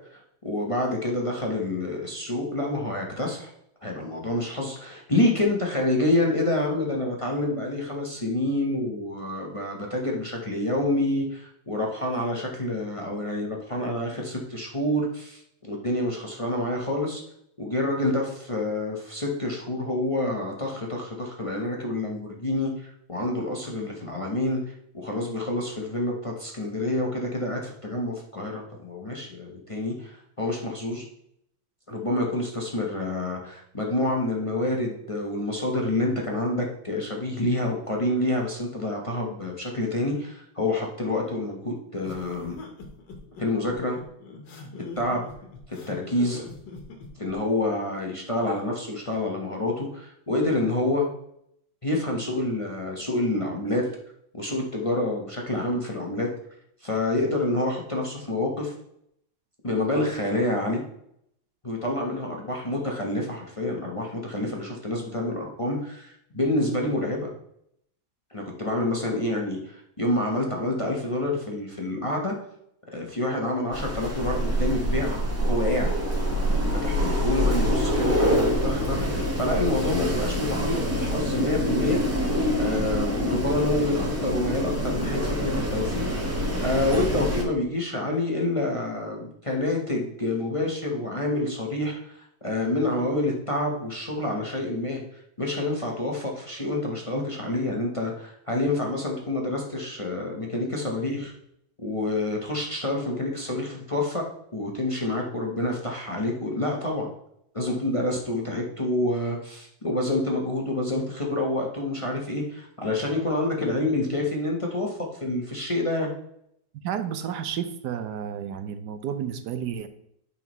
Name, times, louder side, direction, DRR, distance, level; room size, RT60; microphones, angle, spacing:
voice 1, 0.1-3.5 3.8-17.2 17.6-31.0 31.9-42.6 43.4-44.0 45.0-45.3 45.7-46.4 47.2-51.1 51.8-53.9 54.3-56.3 56.8-58.7 59.6-60.8 61.6-67.3 68.3-72.3 72.9-75.9 76.7-82.0 82.5-101.3 101.8-104.2 104.5-107.1 107.5-116.1, left 1 dB, 30° left, -1 dB, 0.6 m, -28 dB
sound 1, 42.0-47.3, left 4 dB, 65° left, 1.8 m, -42 dB
Wind, 73.7-87.4, equal, 10° right, 0.9 m, -26 dB
voice 2, 116.8-119.9, right 8 dB, 65° right, 9 dB, 1.1 m, -31 dB
8.0 x 5.5 x 3.0 m, 0.73 s
omnidirectional pair, 2.1 m